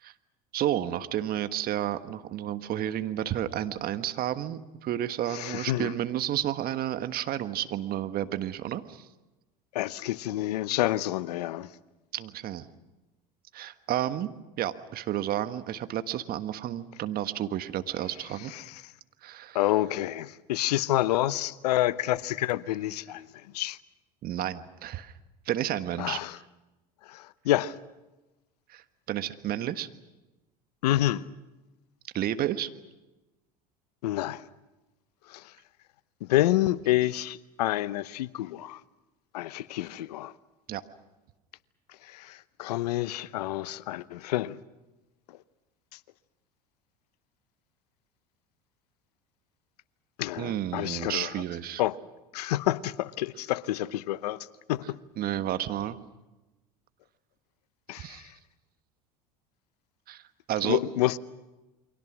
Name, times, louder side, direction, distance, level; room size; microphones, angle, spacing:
voice 1, 0.5-9.1 12.1-12.7 13.5-18.5 19.2-19.6 24.2-25.1 25.5-26.3 28.7-28.8 29.1-29.9 32.1-32.7 40.7-40.8 50.4-51.8 55.2-56.0 58.0-58.3 60.1-60.2 60.5-60.8, right 12 dB, 50° right, 1.5 m, -31 dB
voice 2, 5.3-5.9 9.7-11.7 18.5-18.7 19.5-23.3 23.5-23.8 26.0-26.4 27.1-27.7 30.8-31.2 34.0-34.5 35.3-35.4 36.2-38.8 39.3-40.3 42.1-44.6 50.2-51.3 51.8-51.9 52.3-54.4 54.7-55.0 57.9-58.2 60.6-61.2, left 15 dB, 80° left, 0.9 m, -28 dB
29.0 x 23.5 x 6.2 m
hypercardioid pair, 80°, 20 cm